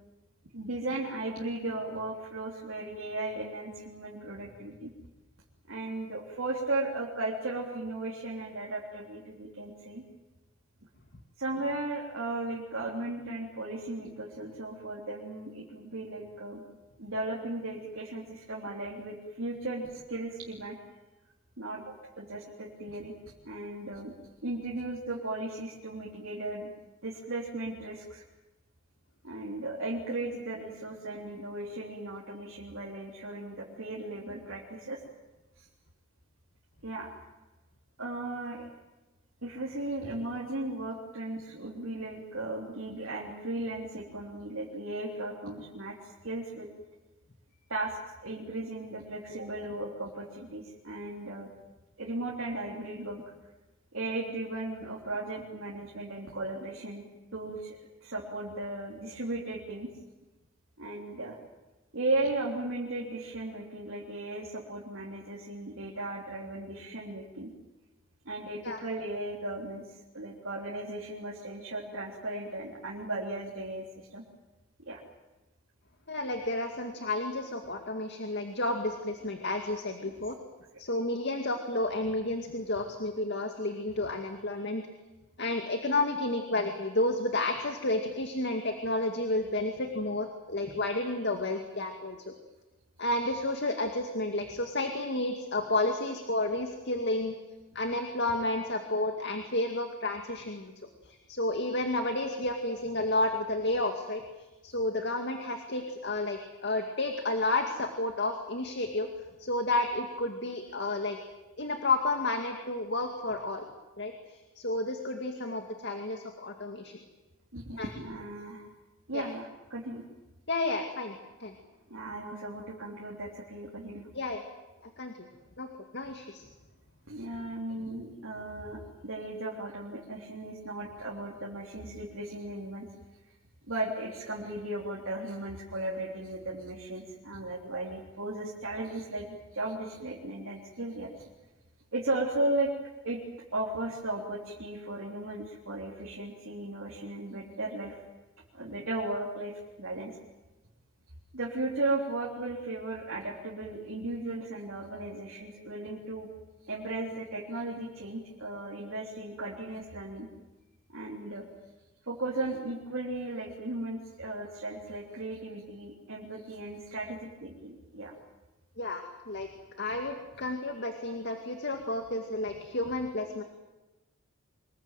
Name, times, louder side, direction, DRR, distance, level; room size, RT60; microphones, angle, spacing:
voice 1, 0.5-4.9 5.7-10.0 11.4-16.6 17.0-20.8 21.6-23.1 23.4-24.1 24.4-26.7 27.0-28.2 29.2-35.0 35.6-35.7 36.8-37.2 38.0-38.7 39.4-45.9 46.2-46.7 47.7-51.5 52.0-53.2 53.9-57.0 57.3-59.9 60.8-61.4 61.9-67.5 68.3-73.8 74.1-74.2 74.9-75.0 80.0-80.1 117.5-118.7 119.1-120.0 121.9-124.1 127.1-132.9 133.3-133.4 133.6-141.3 141.9-142.7 143.0-143.2 143.5-148.0 148.5-150.1 151.3-156.3 156.7-160.3 160.9-161.4 162.0-168.2, right 2 dB, 85° right, -4 dB, 3.5 m, -36 dB
voice 2, 76.1-80.4 80.8-84.9 85.4-92.3 93.0-97.4 97.7-100.7 101.0-104.2 104.6-109.1 109.4-111.2 111.6-113.7 114.0-117.0 117.8-117.9 119.1-119.3 120.5-121.5 124.1-124.4 125.0-125.3 125.6-125.7 125.9-126.4 168.8-169.5 169.8-173.4, left 2 dB, 55° left, 5 dB, 2.3 m, -31 dB
25.5 x 21.5 x 9.2 m, 1.1 s
head